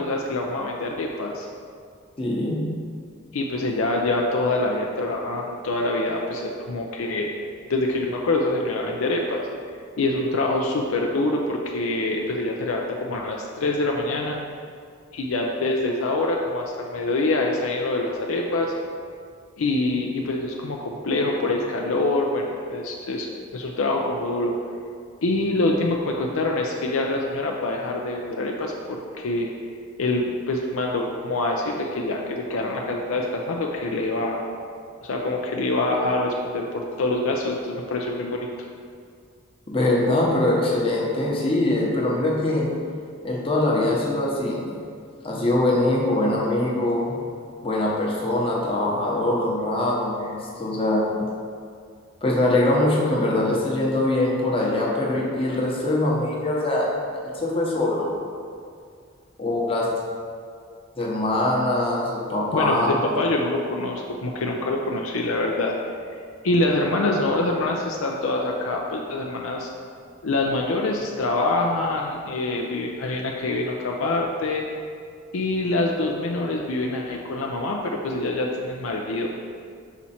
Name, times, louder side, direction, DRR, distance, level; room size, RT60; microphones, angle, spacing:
voice 1, 0.0-1.5 3.3-7.3 7.7-9.4 10.0-14.4 15.1-18.7 19.6-23.3 23.5-24.5 25.2-29.5 30.0-34.5 35.0-38.5 62.5-65.7 66.4-69.7 70.2-74.6 75.3-79.3, left 2 dB, 75° left, 0 dB, 0.5 m, -25 dB
voice 2, 2.2-2.6 39.7-42.7 43.2-44.6 45.2-47.2 47.6-51.2 52.2-56.9 57.2-58.1 59.4-59.9 61.0-62.9, left 1 dB, 25° left, -4 dB, 0.9 m, -23 dB
6.0 x 4.2 x 4.2 m, 2.2 s
head